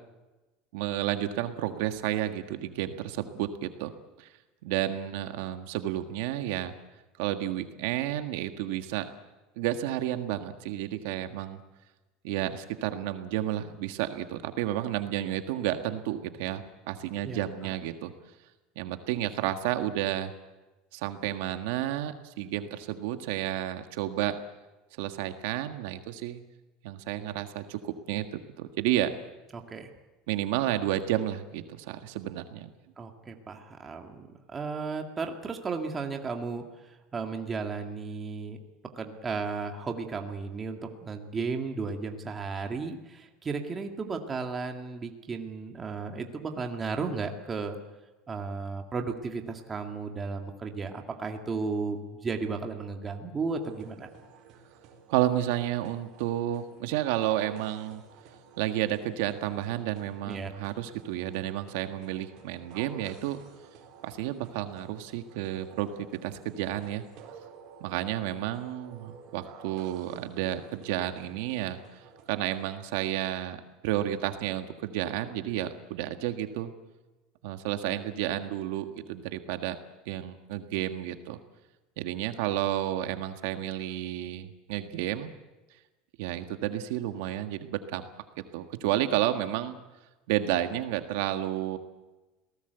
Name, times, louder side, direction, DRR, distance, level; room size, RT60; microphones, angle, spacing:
voice 1, 0.7-3.9 4.2-4.3 4.6-6.7 7.2-9.1 9.6-11.6 12.2-18.1 18.8-20.3 20.9-24.4 25.0-26.4 26.8-29.1 30.3-32.7 55.1-58.0 58.6-63.4 64.0-65.9 66.2-67.0 67.8-71.8 72.3-76.7 77.4-79.8 80.1-81.4 82.0-85.3 86.2-88.1 88.5-89.8 90.3-91.8, right 13 dB, 75° right, 8 dB, 1.6 m, -31 dB
voice 2, 17.2-17.8 29.5-29.9 33.0-38.6 38.9-47.8 48.3-54.1 60.3-60.5, right 4 dB, 20° right, 4 dB, 2.0 m, -34 dB
sound 1, 53.6-72.6, right 6 dB, 45° right, 4.3 m, -52 dB
28.0 x 18.5 x 8.1 m, 1.1 s
cardioid pair, 165°, 0 cm